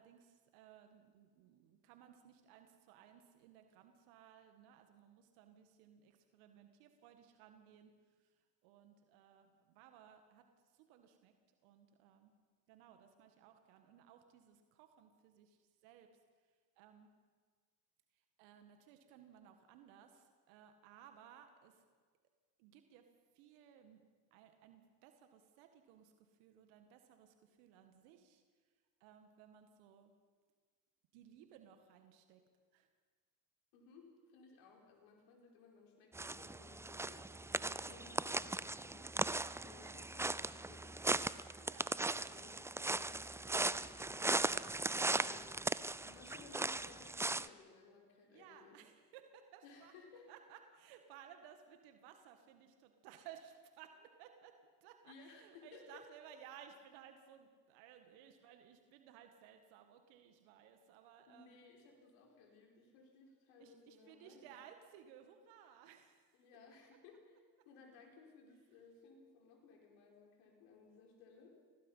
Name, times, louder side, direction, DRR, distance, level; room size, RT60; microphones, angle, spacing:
voice 1, 0.0-11.3 11.6-12.3 12.7-16.1 16.8-17.1 18.1-21.9 22.6-23.1 23.3-24.0 24.3-28.4 29.0-30.1 31.1-32.4 32.7-32.9 38.5-38.7 39.5-40.1 41.6-42.1 44.7-45.2 46.1-46.6 48.3-49.9 50.3-61.6 63.6-66.3 66.7-67.0, right 9 dB, 75° right, 7 dB, 2.1 m, -60 dB
voice 2, 33.7-39.1 39.6-41.4 42.1-44.3 45.2-45.6 46.0-48.8 49.6-50.3 55.0-56.0 61.3-64.5 66.4-67.4 67.7-71.5, left 4 dB, 75° left, 1 dB, 5.1 m, -60 dB
sound 1, 36.1-47.5, right 2 dB, 5° right, 0.5 m, -38 dB
26.0 x 18.5 x 5.7 m, 1.6 s
hypercardioid pair, 70°, 48 cm